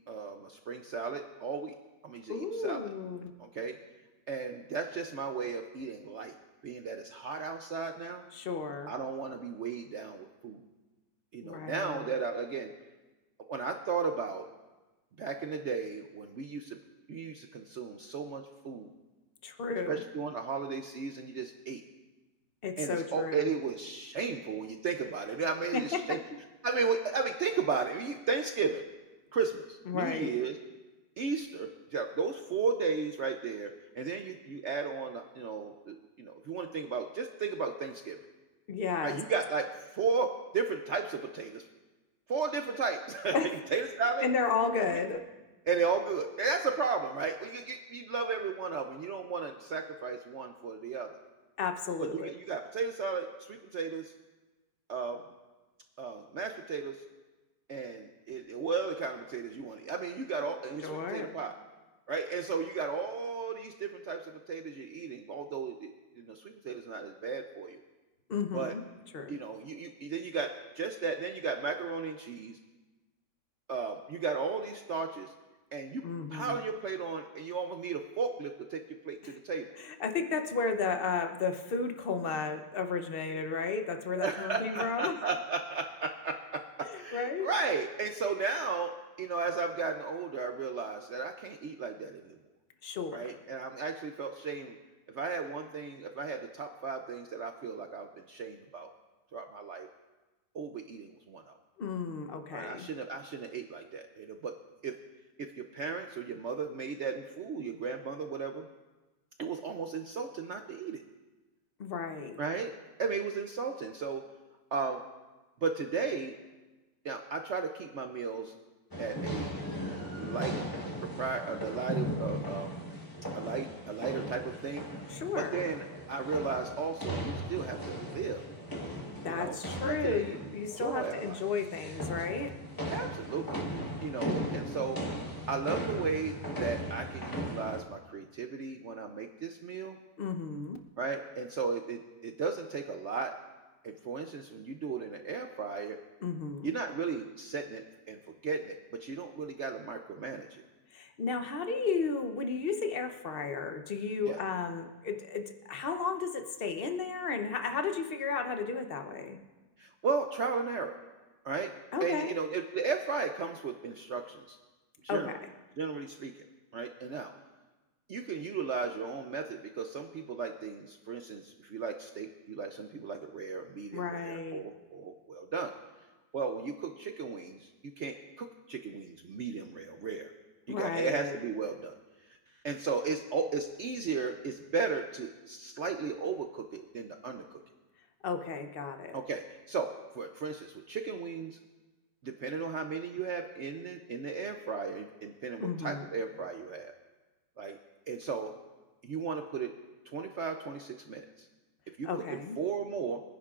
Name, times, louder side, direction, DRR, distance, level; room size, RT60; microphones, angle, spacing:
voice 1, 0.1-1.7 2.0-2.8 3.4-3.8 4.3-6.3 6.6-8.2 8.9-10.6 11.3-12.7 13.5-14.5 15.2-16.8 17.1-18.9 19.9-21.8 22.8-26.2 26.6-28.8 29.3-30.6 31.2-38.3 39.0-41.7 42.3-43.4 43.7-44.3 44.9-45.0 45.7-51.2 52.1-54.1 54.9-55.2 56.0-57.0 57.7-61.6 62.1-67.8 68.5-68.7 69.3-72.6 73.7-75.3 75.7-76.0 76.3-79.7 84.2-92.4 93.1-94.8 95.1-98.9 99.3-99.9 100.5-101.5 102.5-104.5 104.8-104.9 105.4-108.7 109.4-111.0 112.4-114.3 114.7-115.0 115.6-116.3 117.0-118.5 119.0-119.6 120.2-120.6 121.0-122.7 123.3-124.9 125.3-128.5 129.3-129.6 129.8-130.4 130.8-131.4 132.9-133.7 134.0-135.0 135.5-140.0 141.0-143.3 143.8-146.0 146.6-150.6 154.3-154.4 159.8-160.9 161.4-161.7 162.0-164.6 165.0-165.4 165.8-166.3 166.7-167.3 168.1-175.7 176.3-180.3 180.7-181.9 182.3-182.4 182.6-187.6 189.1-191.6 192.2-196.9 197.6-197.8 198.1-198.5 199.0-199.7 200.1-201.5 202.0-203.2, right 5 dB, 70° right, 5 dB, 0.6 m, -35 dB
voice 2, 2.3-3.3 8.3-8.9 11.4-12.1 19.4-20.0 22.6-23.5 25.7-26.2 29.9-30.4 38.7-39.2 43.3-43.5 44.2-45.2 51.6-52.3 60.8-61.3 68.3-68.8 69.1-69.3 76.0-76.6 79.8-85.1 86.8-87.5 92.8-93.2 101.8-102.9 111.8-112.4 125.1-125.6 129.2-132.5 140.2-140.8 146.2-146.7 150.9-159.4 161.9-162.4 165.1-165.4 173.9-174.6 180.7-181.4 188.2-189.2 195.6-196.0 202.0-202.6, left 5 dB, 45° left, 7 dB, 0.7 m, -33 dB
sound 1, 118.9-137.8, equal, 15° left, 1.0 m, -38 dB
23.0 x 10.5 x 2.4 m, 1.2 s
omnidirectional pair, 1.9 m